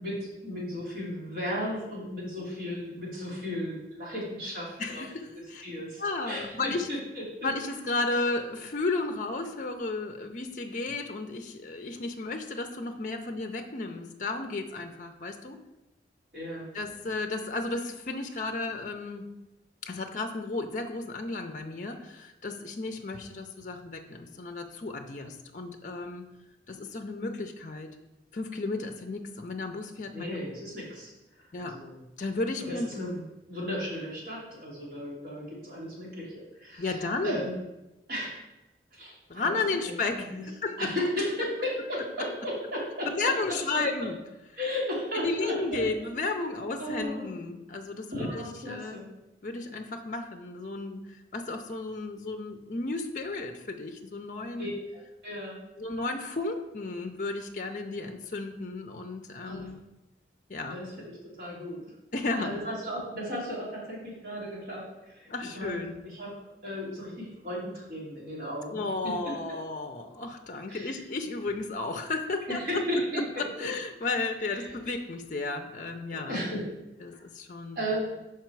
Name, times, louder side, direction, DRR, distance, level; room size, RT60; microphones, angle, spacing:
voice 1, 0.0-5.0 5.6-6.0 6.3-7.5 16.3-16.7 30.1-31.1 31.7-32.0 32.6-33.2 33.5-37.6 38.1-38.4 38.9-39.5 40.3-40.4 40.8-43.1 43.7-43.8 44.6-45.9 46.8-47.3 48.1-49.1 54.6-55.6 59.4-59.7 60.7-60.9 61.3-61.8 62.4-65.7 66.0-66.4 66.6-69.3 70.7-70.9 72.5-73.7 74.5-74.7 76.1-76.8 77.8-78.2, equal, 60° right, -6 dB, 2.4 m, -35 dB
voice 2, 4.8-5.7 6.0-6.9 7.4-15.6 16.7-19.4 19.8-26.2 26.7-27.9 28.3-30.3 31.5-31.8 32.2-32.9 36.8-37.4 39.3-40.9 43.1-44.2 45.1-49.0 49.4-54.7 55.8-59.8 60.5-60.8 62.1-62.5 65.3-66.0 68.7-72.6 73.4-76.4 77.0-77.9, left 3 dB, 45° left, 5 dB, 0.5 m, -33 dB
5.8 x 4.7 x 4.5 m, 0.96 s
head